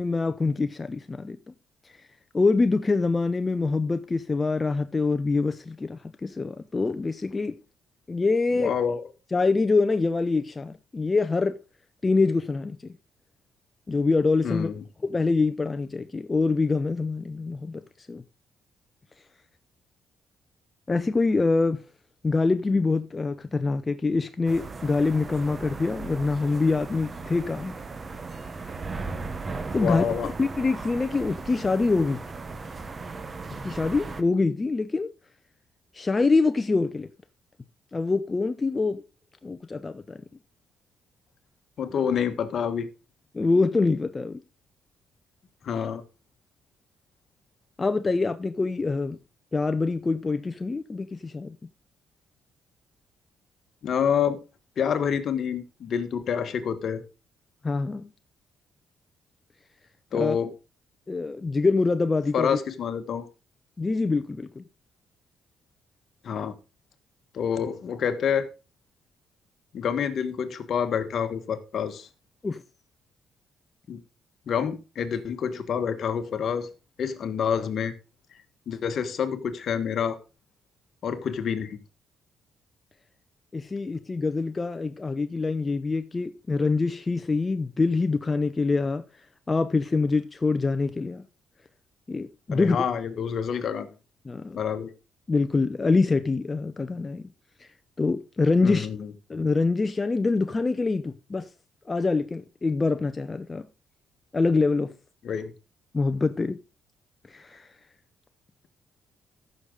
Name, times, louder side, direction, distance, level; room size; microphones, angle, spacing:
voice 1, 0.0-1.4 2.3-7.6 8.1-8.7 9.3-11.6 12.0-12.9 13.9-14.7 15.0-17.8 18.1-18.2 20.9-21.8 22.2-27.7 29.7-30.0 30.4-32.2 33.6-35.1 35.9-37.1 37.9-39.0 39.4-40.2 43.3-44.4 47.8-49.2 49.5-51.6 57.6-58.1 60.1-60.4 61.1-62.6 63.8-64.6 72.4-72.6 83.5-89.0 89.5-91.2 92.1-92.8 94.3-94.6 95.3-97.2 97.6-97.7 98.0-98.9 99.3-101.5 101.9-103.7 104.3-104.9 105.9-106.6 107.3-107.7, left 3 dB, 25° left, 0.6 m, -25 dB
voice 2, 8.5-9.0 14.4-14.8 29.8-30.3 41.8-42.9 45.6-46.0 53.8-54.4 54.8-57.0 60.1-60.5 62.3-63.3 66.2-66.5 67.3-68.5 69.7-72.1 73.9-74.0 74.5-76.7 77.0-77.9 78.7-80.2 81.0-81.8 92.5-93.9 94.5-94.9 98.6-99.1 105.2-105.5, left 7 dB, 60° left, 1.4 m, -27 dB
sound 1, 24.5-34.2, right 4 dB, 35° right, 1.1 m, -37 dB
14.0 x 6.5 x 3.9 m
cardioid pair, 90°, 0 cm